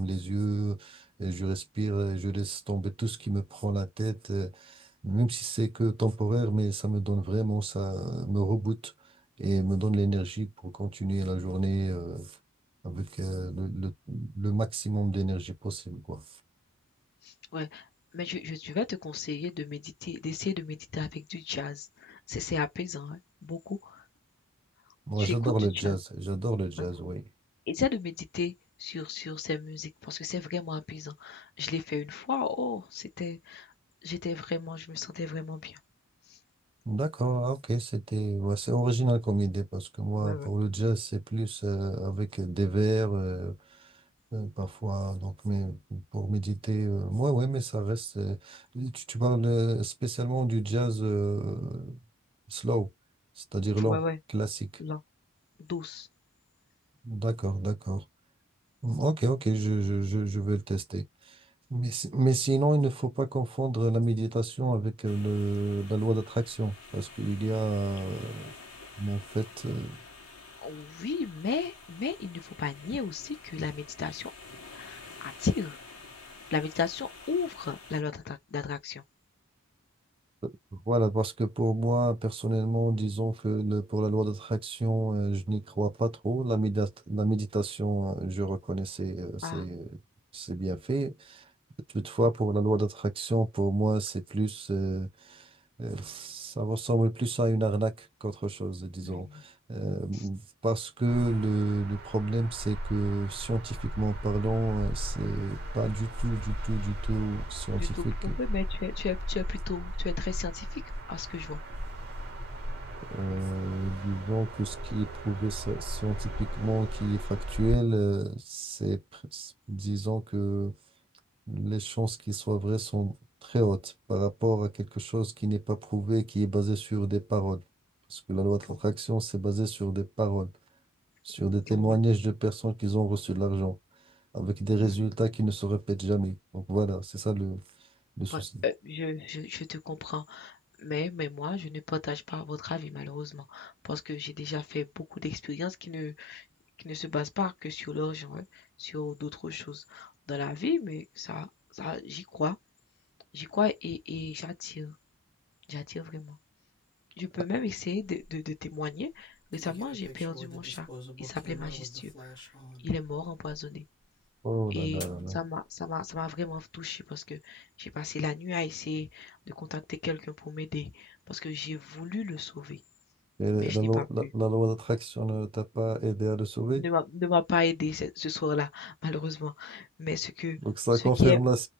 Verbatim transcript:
les yeux, et je respire, et je laisse tomber tout ce qui me prend la tête, euh, même si c'est que temporaire, mais ça me donne vraiment, ça me reboot et me donne l'énergie pour continuer la journée euh, avec euh, le, le- le maximum d'énergie possible, quoi. Ouais, mais je, je, je vais te conseiller de méditer, d'essayer de méditer avec du jazz. C'est c'est apaisant, hein, beaucoup. Moi, Tu écoutes j'adore du le jazz. jazz, j'adore le jazz, oui. Essaie de méditer sur, sur ces musiques parce que c'est vraiment apaisant. Je l'ai fait une fois, oh, c'était, j'étais vraiment, je me sentais vraiment bien. D'accord, ah, ok, c'était, ouais, c'est original comme idée parce que Ouais, moi, ouais. pour le jazz, c'est plus euh, avec des vers, euh, euh, parfois, donc, mais pour méditer, euh, moi, ouais, mais ça reste. euh, tu, tu parles euh, spécialement du jazz euh, slow, c'est-à-dire Ouais, lent, ouais, classique. lent, douce. D'accord, d'accord. Ok, ok, je, je, je, je vais le tester. Mais, si- mais sinon, il ne faut pas confondre la méditation avec euh, le, la loi d'attraction, parce qu'il y a, euh, en fait, euh, Oui, mais, mais il ne faut pas nier aussi que la méditation attire. La méditation ouvre la loi d'attra- d'attraction. voilà, parce que pour moi, personnellement, disons que le- pour la loi d'attraction, euh, je n'y crois pas trop. La, média- la méditation, euh, je reconnaissais, euh, Ah, c'est, c'est bien fait. Toutefois, pour la loi d'attraction, pour moi, c'est plus, euh, euh, ça ressemble plus à une arnaque qu'autre chose, disons. mhm, Euh, Parce que le, le problème, c'est que scientifiquement parlant, euh, c'est pas du tout, du tout, du tout plutôt scientifique. prouvé, mais tu es, tu es, tu es plutôt, tu es très scientifique à ce que je vois. Euh, disons que ce qui est prouvé sci- scientifiquement, qui est factuel, euh, c'est, pr- disons que les chances qu'il soit vrai sont très hautes par rapport à quelque chose qui n'est pas prouvé, qui est basé sur des paroles. Parce que la loi de l'attraction, c'est basé sur des paroles, sur des Ouais. témoignages de personnes qui ont reçu de l'argent, avec des Mhm. résultats qui ne se répètent jamais. Donc voilà, c'est ça le, le Ouais, souci. euh, je, je, je te comprends. Mais, mais moi, je ne partage pas votre avis, malheureusement. Parce que j'ai déjà fait beaucoup d'expériences qui ne, qui ne se basent pas que sur l'argent, hein, sur d'autres choses dans la vie. Mais ça, ça, j'y crois. J'y crois et, et j'attire. J'attire vraiment. Je peux même essayer de, de, de témoigner. Récemment, j'ai perdu mon chat. Il s'appelait Majestueux. Il est mort empoisonné. Oh là là Et là là. ça m'a, ça m'a, ça m'a vraiment touché parce que j'ai passé la nuit à essayer de contacter quelqu'un pour m'aider parce que j'ai voulu le sauver, Et mais je la, n'ai pas loi la- pu. la loi d'attraction ne t'a pas aidé à le sauver. Ne m'a, ne m'a pas aidé ce, ce soir-là, malheureusement. Mais ce que, Donc ça ce qui est, confirme la,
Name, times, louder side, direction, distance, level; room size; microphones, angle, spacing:
voice 1, 0.0-8.9 9.4-12.4 12.8-16.2 25.1-27.2 36.9-43.9 44.3-52.0 52.5-52.9 53.4-54.0 54.3-54.7 57.0-58.0 58.8-61.4 61.7-68.5 69.0-70.0 80.4-80.5 80.9-89.9 90.3-91.5 91.9-95.5 95.8-108.4 113.1-120.7 121.5-123.1 123.4-127.6 128.1-130.5 131.2-133.8 134.3-137.6 138.2-138.5 164.4-165.4 173.4-176.8 180.6-181.7, right 2 dB, 25° right, 0.3 m, -29 dB
voice 2, 17.2-17.9 18.1-24.0 25.2-26.0 26.8-26.9 27.7-28.5 28.8-33.7 34.0-35.8 36.3-36.4 40.2-40.5 53.8-54.2 54.8-55.0 55.6-56.1 70.6-74.3 74.7-75.8 76.5-79.0 89.4-89.7 99.0-99.4 100.1-100.2 107.8-110.8 111.1-111.6 128.7-128.8 131.7-132.0 134.8-135.1 138.3-146.4 146.8-152.6 153.3-155.0 155.7-156.4 157.2-160.9 161.2-162.3 162.8-163.8 164.7-172.8 173.6-174.3 176.8-180.6 180.9-181.4, left 5 dB, 45° left, 0.4 m, -34 dB
sound 1, 65.1-78.0, left 3 dB, 80° left, 0.8 m, -49 dB
sound 2, 101.0-117.7, equal, 45° right, 0.7 m, -36 dB
sound 3, 157.8-158.3 159.5-162.9 163.5-163.6 165.0-165.2 166.1-166.6, left 1 dB, 20° left, 0.7 m, -46 dB
2.2 x 2.2 x 2.8 m
head